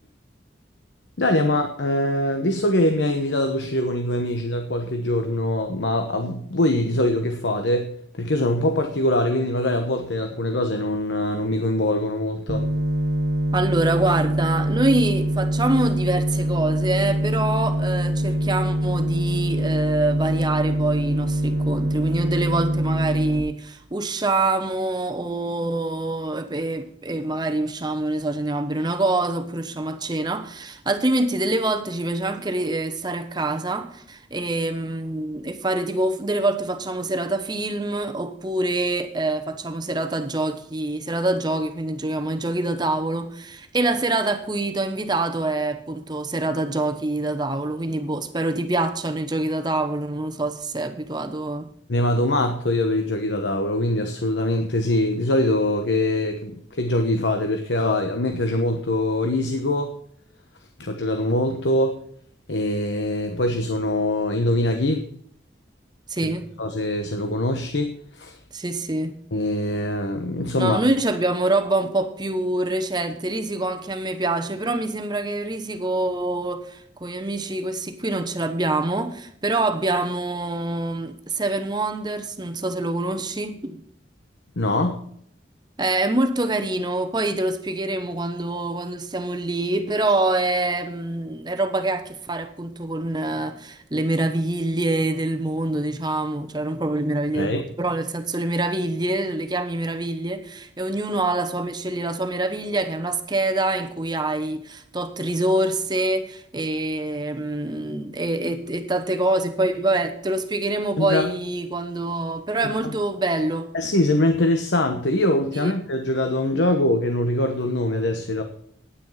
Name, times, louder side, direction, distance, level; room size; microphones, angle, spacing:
voice 1, 1.2-12.7 51.9-59.9 60.8-62.0 62.5-65.0 66.2-66.3 66.6-68.4 69.3-70.8 84.6-85.0 97.3-97.6 111.0-111.3 112.8-112.9 113.7-118.4, left 1 dB, 85° left, 1.1 m, -23 dB
sound 1, 12.5-23.4, right 1 dB, 55° right, 1.4 m, -24 dB
voice 2, 13.5-51.7 66.1-66.5 68.5-69.1 70.6-83.8 85.8-113.7 115.5-115.7, right 2 dB, 25° right, 0.9 m, -25 dB
9.9 x 9.4 x 5.7 m
head